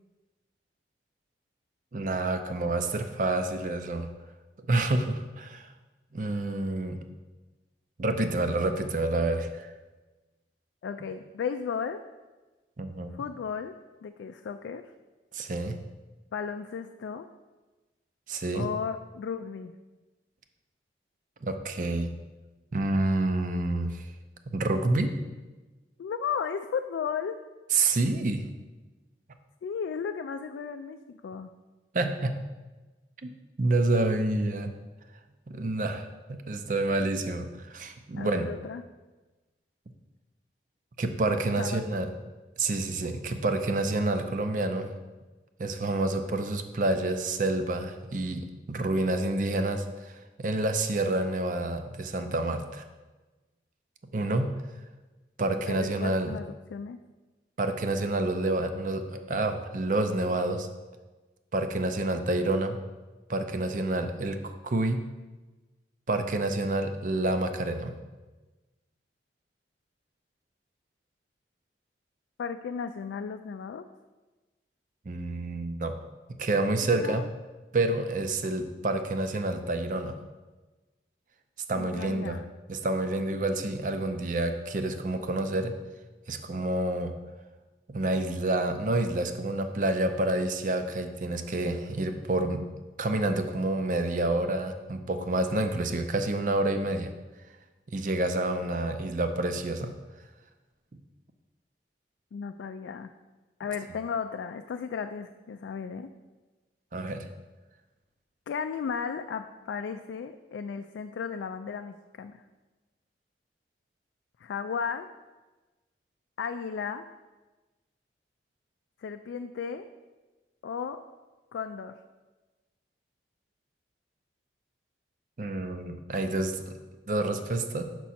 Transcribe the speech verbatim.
Nada, ¿cómo va a estar fácil eso? Mm, repítemelo, repítemelo, a ver. Ok, béisbol, Ujú. fútbol, de que es soccer, Sí, baloncesto sí, o rugby. ok. Mm, ¿rugby? No, es fútbol. Sí. Sí, es lo que más se juega en México. No sabía. No, estoy malísimo. A ver, Bueno, otra. ¿qué parque Otra, otra. nacional? Sí, sí, sí. ¿Qué parque nacional colombiano es famoso por sus playas, selva y ruinas indígenas en la Sierra Nevada de Santa Marta? Uno, Parque A ver, dame las Nacional, opciones. Parque Nacional Los, Leva- Los- ah, Los Nevados, Parque Nacional Tayrona, Parque Nacional El Cucuy, Parque Nacional La Macarena. Parque Nacional Los Nevados. Mm, no, queda muy cerca, No, pero es el Parque Nacional Tayrona. Está no muy lindo, sabía. está muy lindo. Igual si algún día quieres como conocer, es como una isla, no isla, es como una playa paradisíaca y tienes que ir por caminando como media hora, un poco más, no, inclusive casi una hora y media y llegas a una isla preciosa. No sabía. A ver, tengo otra. Esta sí te la tienes que saber, ¿eh? A ver, ¿Qué animal aparece en el centro de la bandera mexicana? ¿Jaguar, águila, serpiente o cóndor? mm, hay dos, dos respuestas.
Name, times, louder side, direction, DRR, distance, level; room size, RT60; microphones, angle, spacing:
voice 1, 1.9-4.1 4.7-5.7 6.1-7.0 8.0-9.7 12.8-13.1 15.3-15.8 18.3-18.7 21.4-22.1 22.7-24.0 24.5-25.1 27.7-28.4 31.9-32.4 33.2-33.3 33.6-34.7 35.5-38.5 41.0-42.1 42.6-44.9 45.6-50.1 50.4-52.8 54.1-54.5 55.4-56.4 57.6-60.7 61.5-62.8 63.3-65.0 66.1-67.9 75.1-76.0 76.4-77.2 77.7-80.1 81.7-82.4 82.7-85.7 86.3-87.1 87.9-92.6 93.0-97.1 97.9-99.9 106.9-107.2 125.4-126.8 127.1-127.8, right 2 dB, 45° right, 7 dB, 0.5 m, -28 dB
voice 2, 10.8-12.0 13.1-13.7 14.0-14.9 16.3-17.3 18.5-19.7 26.0-27.4 29.6-31.5 38.2-38.8 41.5-42.1 55.7-57.0 72.4-73.8 76.9-77.3 81.8-82.4 102.3-103.1 103.6-106.1 108.5-112.4 114.4-115.1 116.4-117.0 119.0-119.9 120.6-121.0 121.5-121.9, left 6 dB, 90° left, 7 dB, 0.3 m, -35 dB
6.1 x 5.6 x 4.2 m, 1.2 s
head